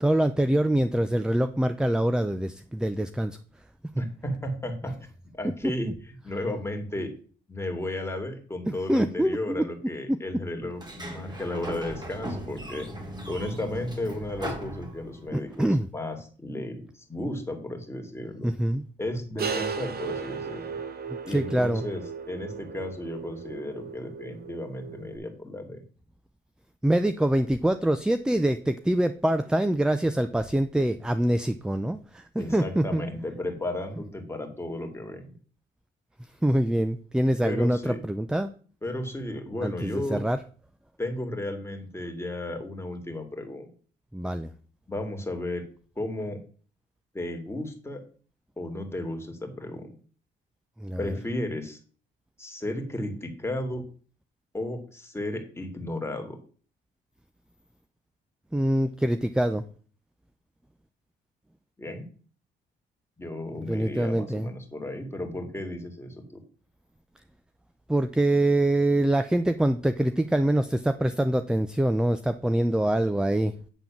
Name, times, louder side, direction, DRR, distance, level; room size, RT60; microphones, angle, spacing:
voice 1, 0.0-3.4 5.4-5.9 8.7-9.6 10.1-10.2 15.3-15.9 18.4-18.8 21.3-21.8 26.8-33.0 36.4-38.5 39.6-40.4 44.1-44.5 50.8-51.1 58.5-59.6 63.7-64.5 67.9-73.5, right 1 dB, 5° right, 11 dB, 0.5 m, -25 dB
voice 2, 3.9-5.0 5.3-7.1 7.5-12.9 13.3-18.5 19.0-20.8 21.2-25.8 32.4-35.3 37.4-38.0 38.8-40.2 41.0-43.7 44.9-45.6 46.0-46.4 47.1-48.0 48.6-49.9 51.0-51.8 52.4-53.9 54.5-56.4 61.8-62.1 63.2-66.4, left 1 dB, 10° left, 4 dB, 2.3 m, -34 dB
Sliding door, 10.7-15.5, right 1 dB, 20° right, 2.2 m, -38 dB
sound 1, 19.4-25.2, right 6 dB, 50° right, 1.2 m, -36 dB
9.1 x 3.8 x 7.1 m, 0.42 s
cardioid pair, 90°, 20 cm